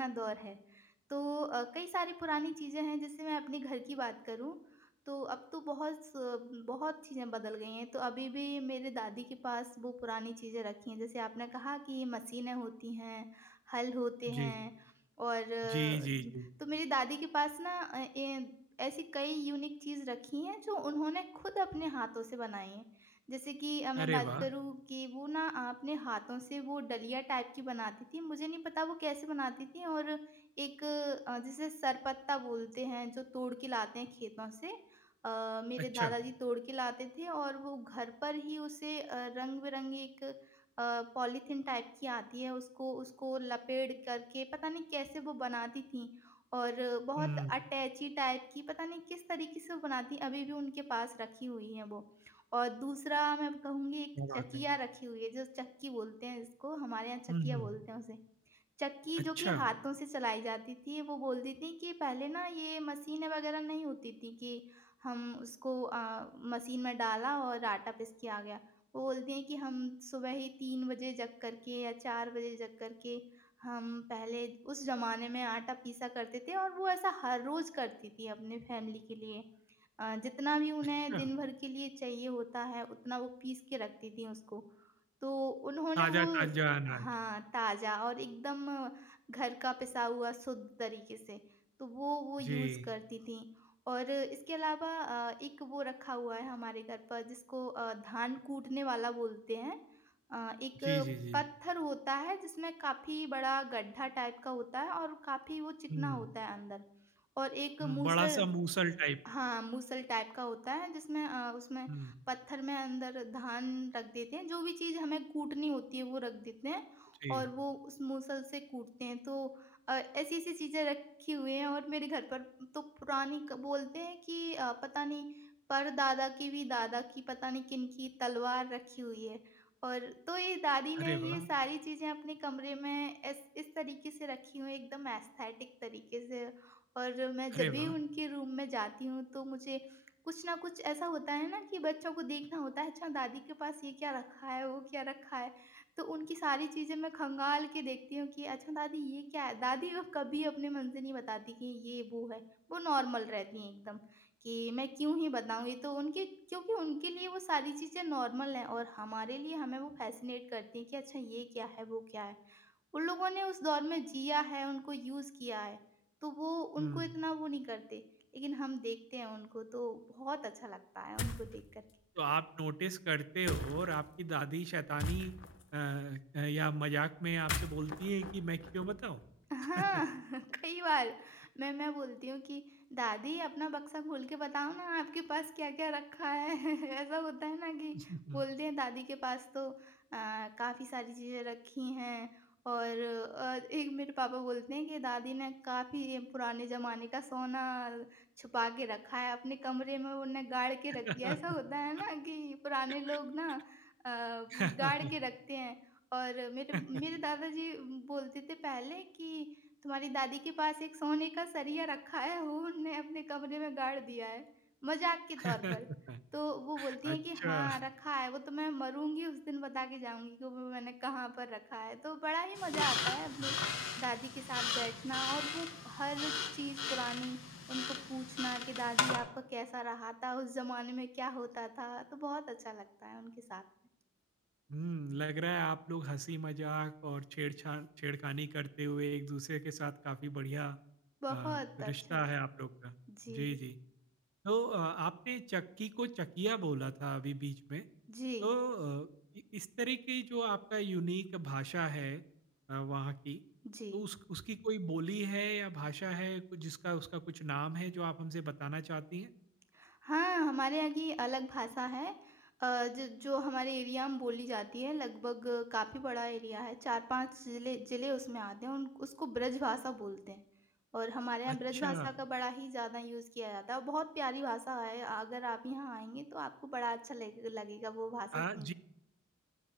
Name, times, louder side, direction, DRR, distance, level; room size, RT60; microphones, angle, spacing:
voice 1, 0.0-4.6 5.1-14.7 15.2-16.3 16.6-18.5 18.8-40.4 40.8-52.0 52.3-54.1 54.3-58.2 58.8-68.6 68.9-73.2 73.6-79.4 80.0-84.6 85.2-86.5 86.9-91.4 91.8-93.5 93.9-99.8 100.3-101.1 101.3-106.8 107.4-108.5 109.2-122.5 122.7-140.0 140.3-152.4 152.7-162.7 162.9-165.8 166.2-168.0 168.3-171.6 179.5-192.3 192.7-205.8 206.1-209.5 209.8-214.4 214.8-215.9 216.3-227.4 227.7-233.6 241.2-242.2 243.1-243.6 248.1-248.5 253.6-254.0 259.7-270.4 270.9-278.7, right 2 dB, 15° right, 10 dB, 0.7 m, -39 dB
voice 2, 15.7-16.5 24.0-24.5 35.8-36.1 47.2-47.5 54.2-54.6 57.3-57.7 59.4-59.6 81.1-81.2 86.0-87.1 92.4-92.8 100.8-101.4 105.9-106.2 107.8-109.2 111.9-112.1 117.2-117.5 131.0-131.5 137.5-137.9 166.8-167.1 172.2-175.3 175.7-179.2 187.9-188.4 201.0-201.4 203.1-203.2 204.5-205.1 206.7-206.8 215.4-215.8 216.1-216.2 216.8-217.8 234.7-240.8 241.3-242.9 243.3-243.8 244.4-247.8 248.4-249.1 249.5-252.2 252.7-253.4 253.9-259.3 271.5-272.1 278.3-278.7, right 5 dB, 65° right, 18 dB, 0.6 m, -37 dB
sound 1, 171.2-171.6 173.5-174.0 175.0-175.6 177.3-179.2, left 2 dB, 65° left, 1.0 m, -40 dB
sound 2, 222.5-229.2, left 6 dB, 85° left, 1.5 m, -38 dB
15.5 x 5.1 x 8.9 m, 0.74 s
head